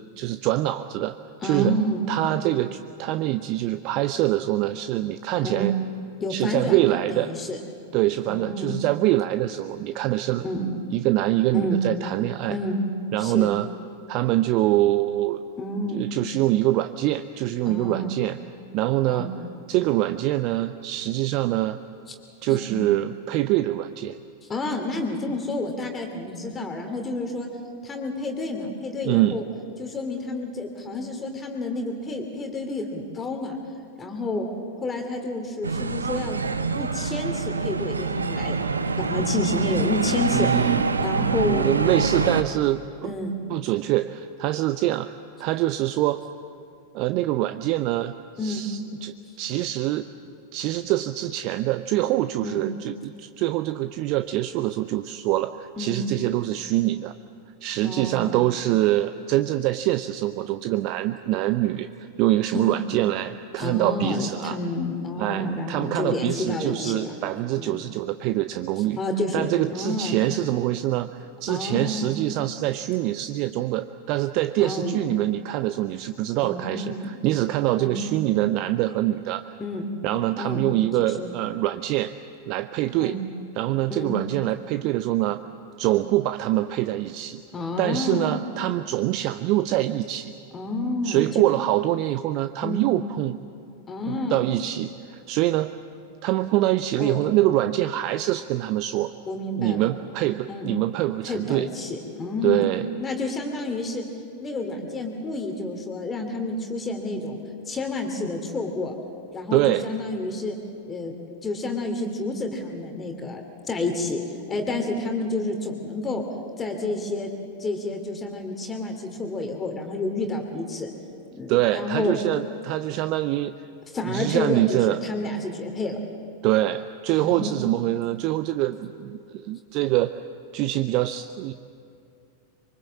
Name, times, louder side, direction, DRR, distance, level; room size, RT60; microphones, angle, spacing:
voice 1, 0.2-1.2 1.4-1.7 2.1-5.7 6.3-7.3 7.9-10.5 10.9-12.6 13.1-13.7 14.1-15.4 15.9-18.4 18.7-19.3 19.7-21.8 22.4-24.2 29.0-29.4 40.3-40.8 41.4-43.1 43.5-45.1 45.4-46.2 46.9-50.1 50.5-57.1 57.6-61.9 62.2-64.6 65.2-69.0 69.3-71.1 71.4-79.6 80.0-82.1 82.5-83.2 83.6-85.4 85.8-87.4 87.8-90.3 91.0-93.4 94.1-95.8 96.2-99.1 99.6-101.7 102.4-102.9 109.5-109.9 121.5-123.5 124.0-125.0 126.4-130.1 130.5-131.5, right 15 dB, 40° right, 11 dB, 0.6 m, -24 dB
voice 2, 1.4-2.1 5.4-5.7 6.2-7.6 8.3-8.8 10.4-10.7 11.5-11.8 12.5-12.8 13.2-13.5 15.6-16.1 17.7-18.1 19.1-19.3 22.1-22.2 22.5-22.9 24.4-27.5 27.8-29.4 29.8-33.6 34.0-34.5 34.8-36.4 36.7-38.6 39.0-40.5 41.0-41.7 43.0-43.3 48.4-48.7 52.4-52.7 55.8-56.0 57.8-58.3 62.5-62.8 63.6-67.2 67.6-67.8 69.0-70.2 71.5-72.2 74.6-75.0 76.4-77.2 77.8-78.2 79.6-79.9 80.3-80.6 81.0-81.3 83.0-83.2 83.9-84.1 87.5-88.4 90.5-91.3 92.6-92.9 93.9-94.4 97.0-97.3 99.3-99.8 100.5-100.7 101.2-102.7 103.0-104.0 104.4-107.4 107.6-108.9 109.3-110.6 110.8-111.2 111.4-116.2 116.6-117.3 117.6-120.9 121.3-122.1 123.9-126.0 127.2-127.5, left 1 dB, 20° left, 4 dB, 2.5 m, -29 dB
sound 1, 35.6-42.4, right 4 dB, 75° right, 0.9 m, -26 dB
25.5 x 23.5 x 7.4 m, 2.5 s
figure-of-eight pair, 90°, 0 cm